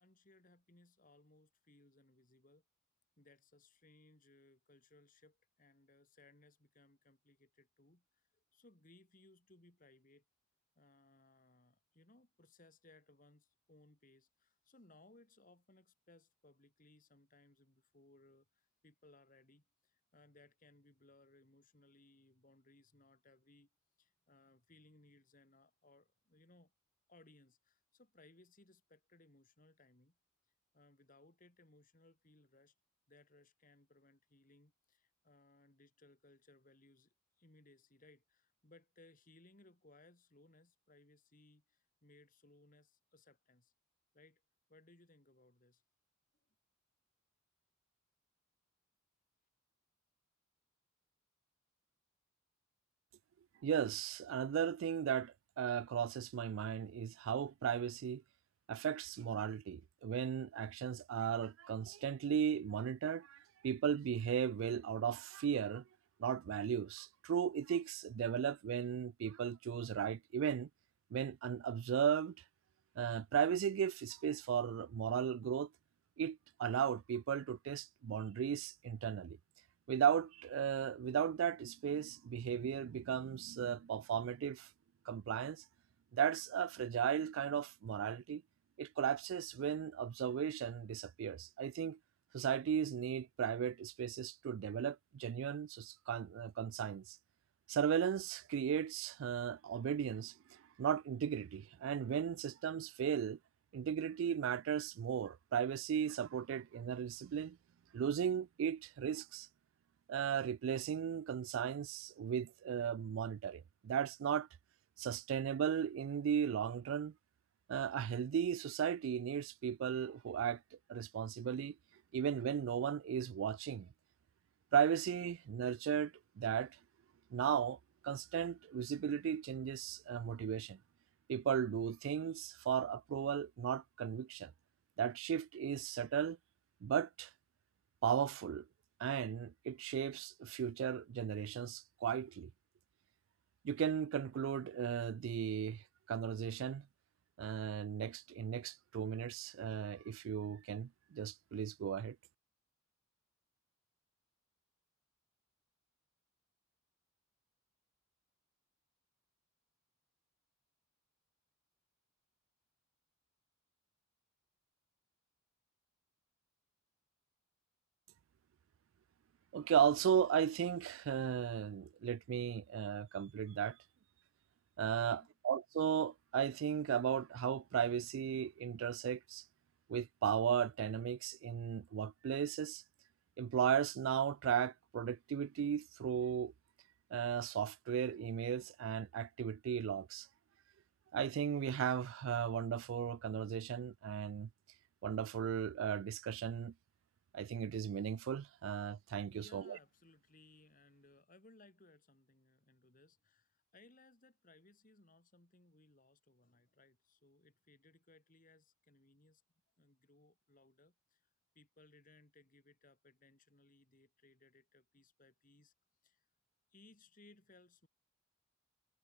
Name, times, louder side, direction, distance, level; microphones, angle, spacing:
voice 1, 0.0-2.6 3.2-10.2 10.8-23.7 24.0-26.7 27.1-30.2 30.7-32.7 33.1-43.7 44.1-44.4 44.7-45.8 174.8-175.3 199.3-209.4 209.8-211.2 211.5-215.7 216.0-216.3 216.7-217.9, left 2 dB, 40° left, 2.4 m, -65 dB
voice 2, 53.6-58.2 58.7-63.4 63.6-65.8 66.2-70.7 71.1-72.4 73.0-75.7 76.2-79.4 79.9-84.7 85.1-85.6 86.1-88.4 88.8-92.0 92.3-97.2 97.7-100.3 100.8-103.4 103.7-107.6 107.9-109.5 110.1-114.5 115.0-117.1 117.7-120.6 120.9-121.8 122.1-123.9 124.7-126.8 127.3-127.8 128.0-130.8 131.3-134.5 135.0-136.4 136.8-137.3 138.0-138.6 139.0-142.5 143.6-146.9 147.4-152.2 169.5-173.8 174.8-179.4 179.9-182.8 183.4-186.5 187.1-190.3 191.1-194.5 195.0-196.7 197.3-199.8, right 8 dB, 70° right, 0.3 m, -36 dB
head